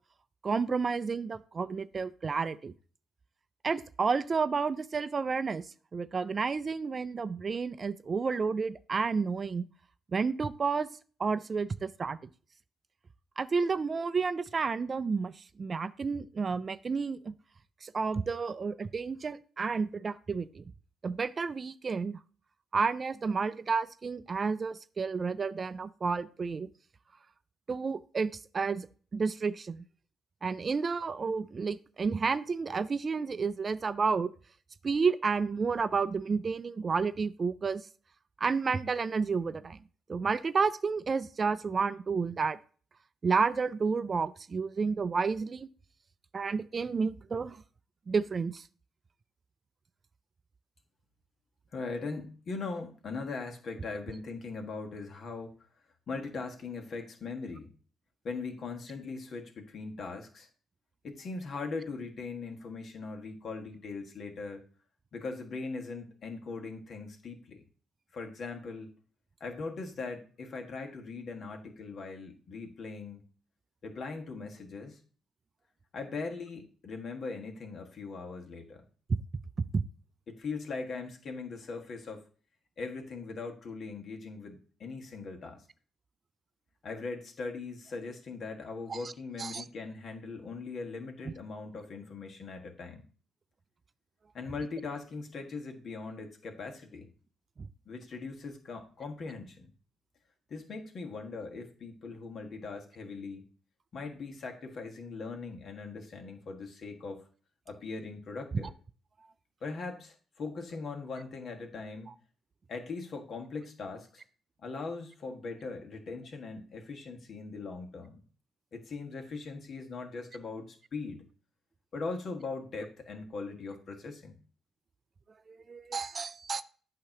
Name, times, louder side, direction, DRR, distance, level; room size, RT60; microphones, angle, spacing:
voice 1, 0.4-2.7 3.6-5.6 5.9-9.6 10.1-10.9 11.2-12.2 13.4-15.3 15.6-17.3 17.8-20.6 21.0-22.2 22.7-26.7 27.7-28.9 29.1-29.8 30.4-34.3 34.8-37.8 38.4-39.8 40.1-42.6 43.2-45.7 46.3-47.6 48.1-48.6 79.7-79.8 88.9-89.0 89.4-89.6 91.2-91.3 108.5-108.6 125.5-126.6, right 5 dB, 40° right, 15 dB, 0.4 m, -31 dB
voice 2, 51.7-55.5 56.1-57.7 58.2-60.5 61.0-64.6 65.1-67.6 68.1-68.9 69.4-73.2 73.8-75.0 75.9-78.8 80.3-82.2 82.8-85.6 86.8-93.0 94.3-97.1 97.8-99.7 100.5-103.5 103.9-107.2 107.7-108.7 109.6-112.1 112.7-114.2 114.6-118.2 118.7-121.2 121.9-124.4, left 4 dB, 55° left, 4 dB, 1.4 m, -40 dB
8.4 x 2.8 x 5.9 m, 0.41 s
supercardioid pair, 75°, 0 cm